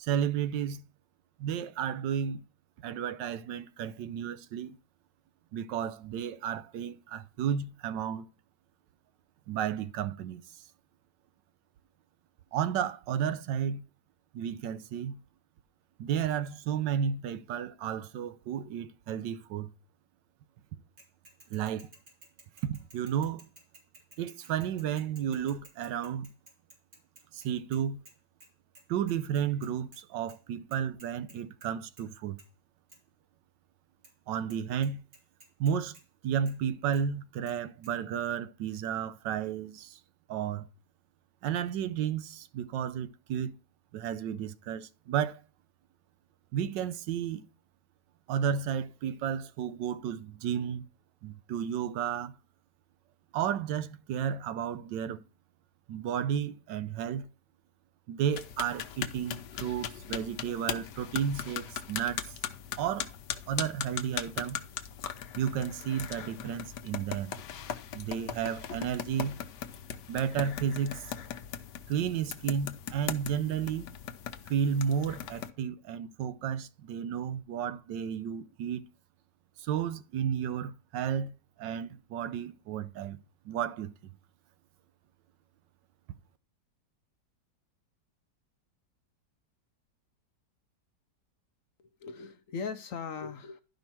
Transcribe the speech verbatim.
celebrities, they are doing advertisement continuously because they are paying a huge amount by the companies. On the other side, we can see there are so many people also who eat healthy food. Like, you know, it's funny when you look around, see two two different groups of people when it comes to food. On the hand, most young people grab burger, pizza, fries, or energy drinks because it quick, as we discussed. But we can see other side peoples who go to gym, do yoga, or just care about their body and health. They are eating fruits, vegetable, protein shakes, nuts, or other healthy items. You can see the difference in them. They have energy, better physics, clean skin, and generally feel more active and focused. They know what they you eat shows in your health and body over time. What do you think? Yes, uh,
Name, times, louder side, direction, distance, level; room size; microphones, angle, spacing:
voice 1, 0.0-0.8 1.4-2.4 2.8-4.7 5.5-8.3 9.5-10.4 12.5-13.8 14.3-15.2 16.0-19.7 21.5-21.9 22.6-23.4 24.2-26.3 27.3-28.0 28.9-32.4 34.3-35.0 35.6-36.0 36.2-40.0 40.3-40.7 41.4-43.5 43.9-45.4 46.5-47.4 48.3-50.8 51.2-52.3 53.3-55.2 55.9-57.3 58.1-62.3 62.8-63.1 63.5-64.6 65.4-67.3 67.9-69.4 70.1-71.1 71.9-73.9 74.5-78.8 79.6-81.3 81.6-83.2 83.4-84.1, right 8 dB, 85° right, 1.4 m, -32 dB
Bicycle / Mechanisms, 21.0-28.1 28.4-28.5 28.7-30.0 30.3-30.4 30.7-31.7 32.0-32.1 32.4-32.5 32.9-33.0 34.0-34.1 34.5-34.6 34.8-36.0 36.5-36.6 36.9-37.0 37.5-37.6 37.8-37.9, right 2 dB, 45° right, 3.8 m, -56 dB
sound 1, 58.3-75.5, left 9 dB, 80° left, 1.4 m, -39 dB
voice 2, 91.8-93.6, left 5 dB, 60° left, 0.9 m, -39 dB
11.5 x 5.3 x 4.4 m
omnidirectional pair, 1.9 m